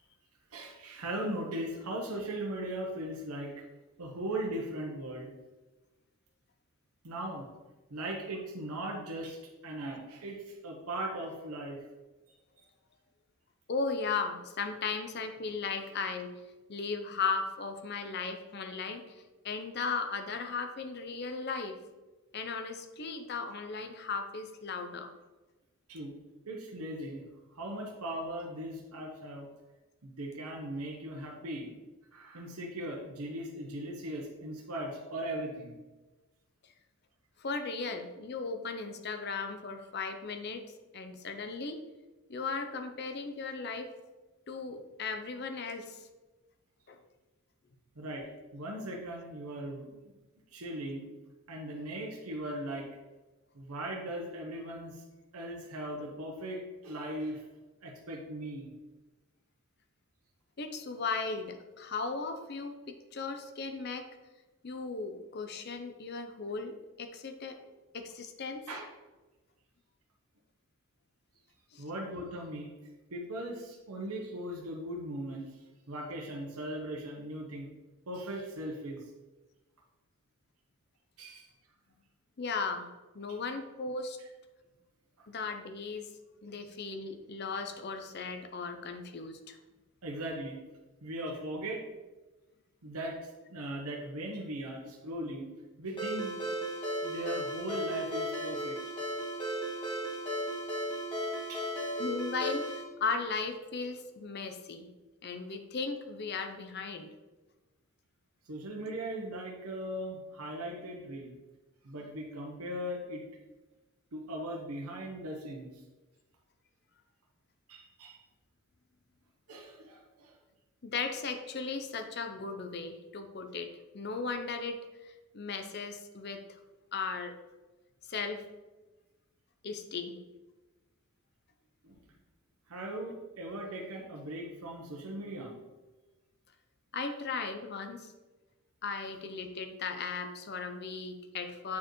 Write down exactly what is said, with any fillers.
Have you noticed how social media feels like a whole different world now? Like it's not just an app, it's a part of life. Oh, yeah, sometimes I feel like I live half of my life online and the other half in real life. And honestly, the online half is louder. True, it's lazy how much power these apps have. They can make you happy, insecure, jealous, jealous, inspired, or everything. For real, you open Instagram for five minutes and suddenly you are comparing your life to everyone else. Right, one second you are chilling, and the next you are like, why does everyone else have the perfect life expect me? It's wild how a few pictures can make you question your whole exit- existence. What bother me? People's only post the good moments, vacation, celebration, new thing, perfect selfies. Yeah, no one posts the days they feel lost or sad or confused. Exactly. We are forget that uh, that when we are scrolling, we think their whole life is perfect. Meanwhile, our life feels messy and we think we are behind. Social media is like a highlighted reel, but we compare it to our behind the scenes. That's actually such a good way to put it. No wonder it messes with our self esteem. Have you ever taken a break from social media? I tried once. I deleted the apps for a week at first.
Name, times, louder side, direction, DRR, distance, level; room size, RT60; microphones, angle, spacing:
voice 1, 0.5-3.5 4.0-5.3 7.0-7.5 7.9-11.8 25.9-26.1 26.5-27.2 27.5-29.5 30.0-31.7 32.1-35.8 48.0-48.3 48.5-50.1 50.5-51.1 51.5-52.9 53.5-55.0 55.3-57.5 57.8-58.7 67.6-67.7 68.7-68.9 71.8-72.7 73.1-75.6 75.9-77.7 78.1-79.1 81.2-81.5 85.2-85.3 86.5-86.6 90.0-90.6 91.0-91.8 92.8-95.5 95.8-96.6 97.0-98.8 101.5-101.6 108.5-111.4 111.8-113.2 114.1-115.7 117.7-118.2 119.5-120.4 131.8-131.9 132.7-135.5, right 1 dB, 85° right, -1 dB, 0.9 m, -39 dB
voice 2, 13.7-16.3 16.7-19.0 19.4-21.8 22.3-25.1 37.4-40.6 40.9-41.8 42.3-43.9 44.5-46.0 46.9-47.0 60.6-64.1 64.6-67.5 67.9-68.6 71.7-71.8 82.4-82.9 83.1-84.2 85.3-86.1 86.4-89.6 102.0-104.9 105.2-107.1 120.8-126.6 126.9-127.3 128.1-128.5 129.6-130.2 136.9-138.1 138.8-141.8, left 4 dB, 50° left, 7 dB, 0.6 m, -36 dB
Ringtone, 96.0-102.8, right 1 dB, 20° left, 1.6 m, -35 dB
8.2 x 4.6 x 3.1 m, 1.2 s
head